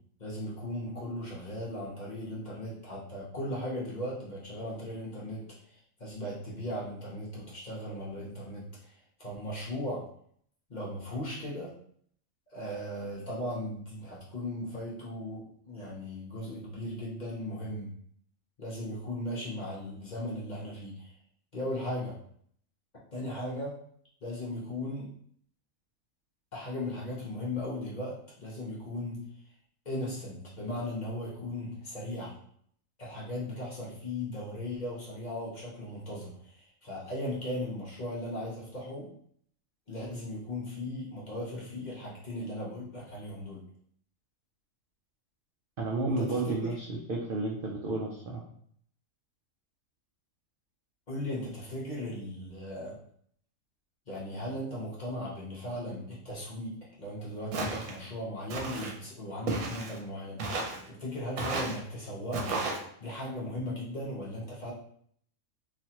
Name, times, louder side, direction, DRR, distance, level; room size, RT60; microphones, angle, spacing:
voice 1, 0.2-10.0 10.7-11.7 12.5-17.9 18.6-21.1 21.5-22.2 23.1-23.7 24.2-25.1 26.5-29.2 29.8-32.3 33.0-39.1 39.9-43.6 46.0-46.8 51.1-52.9 54.1-62.6 63.0-64.7, left 1 dB, 40° left, -6 dB, 0.7 m, -37 dB
voice 2, 45.8-48.4, right 2 dB, 65° right, -2 dB, 0.5 m, -31 dB
Walk footsteps, 57.5-58.0 58.5-58.9 59.5-60.0 60.4-60.8 61.4-61.8 62.3-62.8, right 3 dB, 90° right, 1.2 m, -33 dB
3.9 x 2.5 x 2.8 m, 0.63 s
omnidirectional pair, 1.5 m